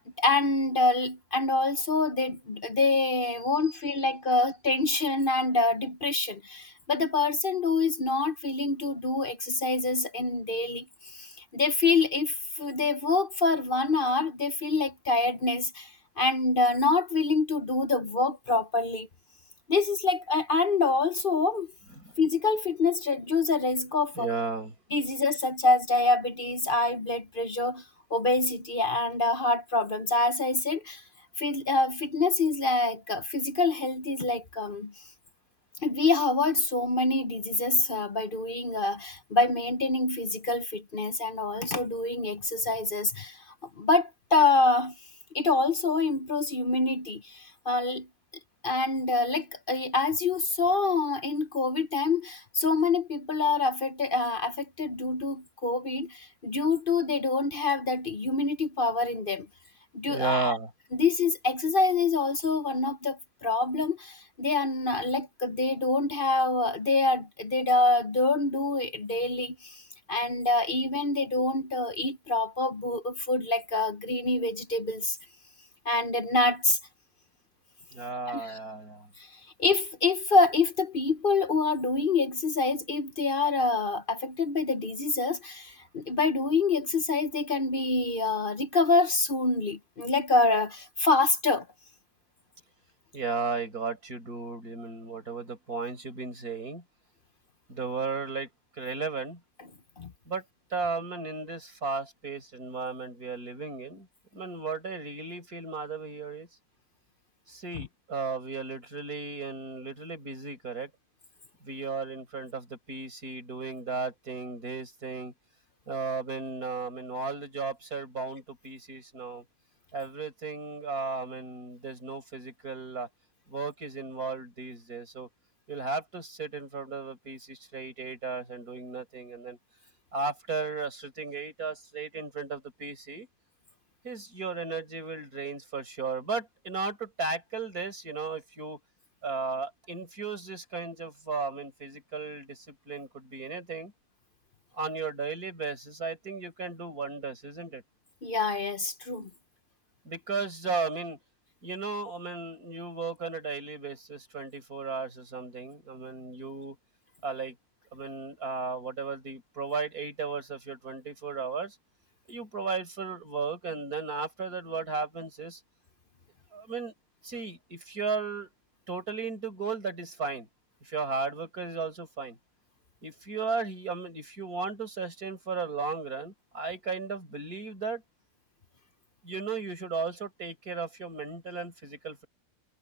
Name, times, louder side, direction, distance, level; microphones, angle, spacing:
voice 1, 0.2-19.1 19.7-21.7 22.2-24.3 24.9-27.8 28.1-31.0 31.4-34.9 35.8-43.4 43.8-44.9 45.3-48.1 48.6-59.5 59.9-60.6 60.9-69.8 70.1-75.2 75.8-76.8 78.3-78.6 79.2-79.3 79.6-91.6 100.0-100.1 148.2-149.3, left 3 dB, 40° left, 1.1 m, -26 dB
voice 2, 3.4-3.8 22.0-22.1 24.2-24.7 60.1-60.7 77.9-79.1 93.1-96.8 97.7-98.5 98.8-99.4 100.3-100.4 100.7-104.1 104.3-106.5 107.5-110.9 111.6-115.3 115.9-119.4 119.9-123.1 123.5-125.3 125.7-129.6 130.1-133.3 134.0-138.8 139.2-143.9 144.8-147.8 150.1-151.2 151.6-156.8 157.2-157.6 157.9-161.8 162.3-165.6 166.5-166.9 167.2-168.5 168.9-170.5 170.8-172.4 173.0-178.0 179.2-182.3, right 4 dB, 85° right, 5.8 m, -35 dB
omnidirectional pair, 1.5 m